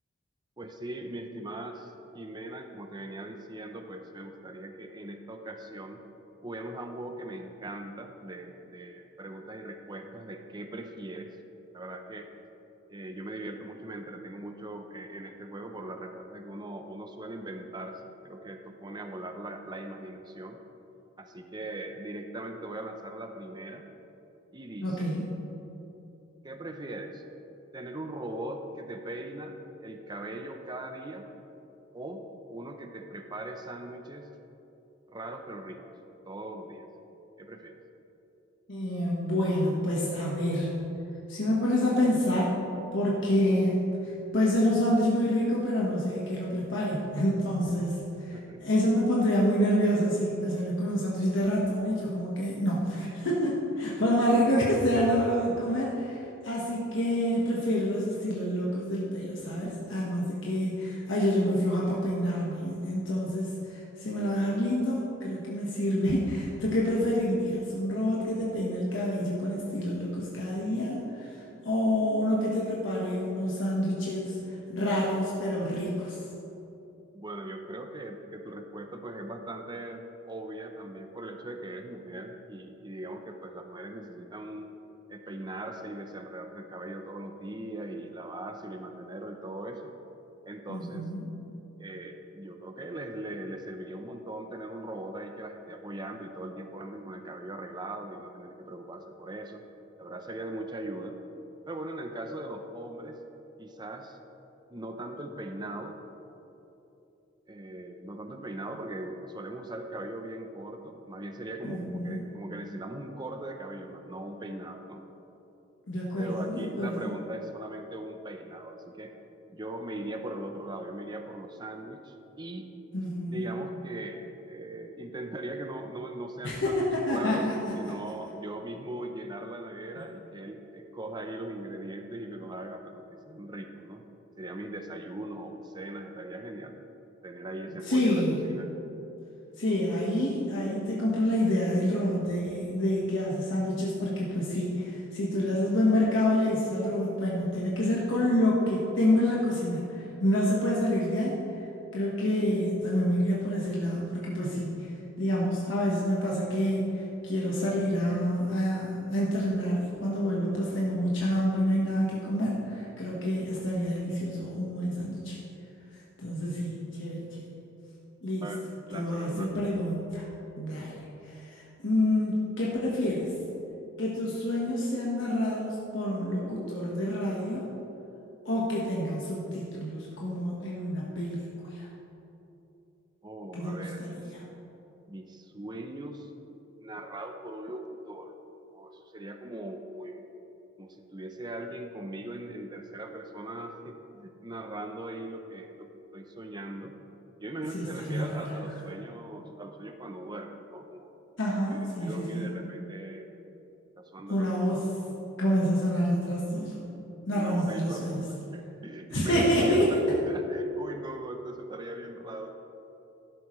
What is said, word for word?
Pues sí, mi estimada Jimena, como te venía diciendo, pues me gustaría que en esta ocasión juguemos a un juego que me encanta de, de preguntas y respuestas de qué prefieres. La verdad es que eh, yo me divierto mucho y me entretengo mucho en, en este juego por las respuestas que uno, uno suele inventarse. Creo que esto pone a volar la, la imaginación. Así que directamente te voy a lanzar la primera y Ok. dice, ¿qué prefieres? ¿Tener un robot que te peina el cabello cada día o uno que te prepare sándwiches raros pero ricos todos los días? ¿Qué prefieres? Eh, bueno, pues a ver, si me pones a pensar, porque puede ser un sándwich muy rico, pero no sé qué lo prepare. Entonces, eso me pondría muy nerviosa si me salen con un sándwich de ratón y yo como que no. Por más rico que sea, no me lo voy a comer. Así que prefiero los estilos locos del pelo, ¿sabes? Además de que ay, yo soy muy floja para peinarme. Entonces, si me lo van a dar lindo, creo que me sirve. ¿Tú qué preferirías? ¿Un robot que te peine el cabello con estilos locos cada día? ¿O uno que te prepare unos sándwiches raros pero ricos? Bueno, yo creo que, que tu respuesta pues es bastante obvia también por el hecho de que eres mujer y, y digamos que pues las mujeres necesitan eh, peinarse y desenredarse el cabello todos los días y lavárselo y mantenerlo y todo eso. Entonces, Ujú. eh, yo creo que les, les, les serviría un montón tener un robot ahí que las esté apoyando y todo el tiempo anden con el cabello arreglado y no tener que preocuparse por eso. La verdad sería de mucha ayuda. Pero bueno, en el caso de los hombres, quizás no tanto el peinado, eh, no tanto el peinado porque solemos usar el cabello bien corto, más bien sería como, como que, Ujú. como que necesitamos un corte de cabello más, no un peinado, ¿no? De Pero acuerdo, de aquí la acuerdo. pregunta es solamente un peinado, así que yo me iría por el otro lado, yo me iría por los sándwiches y Ujú. digamos que eh, intentaría que no, no, no sean sándwiches raros, sino yo mismo llenar la nevera y que él escoja ahí los ingredientes y me los haga, pero que sean ricos, ¿no? Serían mis desayunos o mis cenas, estaría genial tener ahí ese apoyo en la Sí, cocina. sí, ahí, ahí te compro la idea del robot de, de que hace sándwiches, porque pues sí, si tú le haces buen mercado, le dices al robot, bueno, tiene que ser con lo que tengo en la cocina, no se puede salir de ahí. Creo que también me iría por ese lado, porque pues sí, digamos, a veces me pasa que quiero salir a, a, a entrenar y cuando vuelvo pues tengo mucha hambre y no hay nada que comer. Creo que estaría delicioso un buen sándwich. Entonces sí, chévere, chévere. A ver, Listo, te voy a lánzame hacer una tú. pregunta. Dale. Mm, ¿qué prefieres? ¿Que tus sueños sean narrados por un locutor de radio o que tengan subtítulos como en una película? ¿Qué Oh, a te ver, gustaría? mis sueños narrados por un locutor. Oh, eso sería como, como, como si tuviese alguien conmigo en, en tercera persona narrando ahí lo que, lo que estoy soñando. Yo imagino que Sí, se refiere estaría a, a los raro. sueños, a los sueños cuando duermes, ¿no? Como Ajá, que sí, sí, dormir y de sí. repente está sonando el Una locutor. voz comienza a sonar detrás tuyo, narrándote Sí, los cuando sueños. y me Sí. despierta. Uy, no, no, entonces estaría bien raro.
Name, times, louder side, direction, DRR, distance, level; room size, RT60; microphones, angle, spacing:
voice 1, 0.6-6.0 6.4-11.3 11.7-12.3 12.9-20.6 21.2-23.9 24.5-25.1 26.4-27.2 27.7-31.3 31.9-32.2 32.5-34.3 35.1-35.8 36.3-36.9 37.4-37.8 48.3-48.6 53.0-53.4 53.9-54.0 77.1-84.7 85.1-89.9 90.5-91.1 91.8-99.6 100.0-101.2 101.7-103.2 103.6-104.2 104.7-106.0 107.5-115.0 116.2-119.1 119.5-122.7 123.3-127.4 127.7-134.1 134.4-136.8 137.2-138.7 168.4-169.7 183.2-184.2 185.1-186.3 186.8-188.3 188.7-190.3 190.8-196.9 197.4-201.1 201.7-203.3 204.0-204.8 207.3-212.6, right 1 dB, 25° right, 5 dB, 0.6 m, -40 dB
voice 2, 24.8-25.3 38.7-40.8 41.3-42.5 42.9-74.4 74.7-76.2 90.7-91.2 111.6-112.2 115.9-117.1 122.9-123.4 126.4-127.7 137.8-138.4 139.6-151.4 151.9-154.9 155.2-165.4 166.2-167.5 168.2-168.5 168.9-170.3 170.6-173.3 174.0-177.6 178.4-181.9 183.5-184.4 197.7-198.4 201.4-202.5 204.3-204.8 205.4-206.7 207.3-208.2 209.1-210.2, equal, 75° left, -5 dB, 1.4 m, -28 dB
12.5 x 11.0 x 3.2 m, 3.0 s
head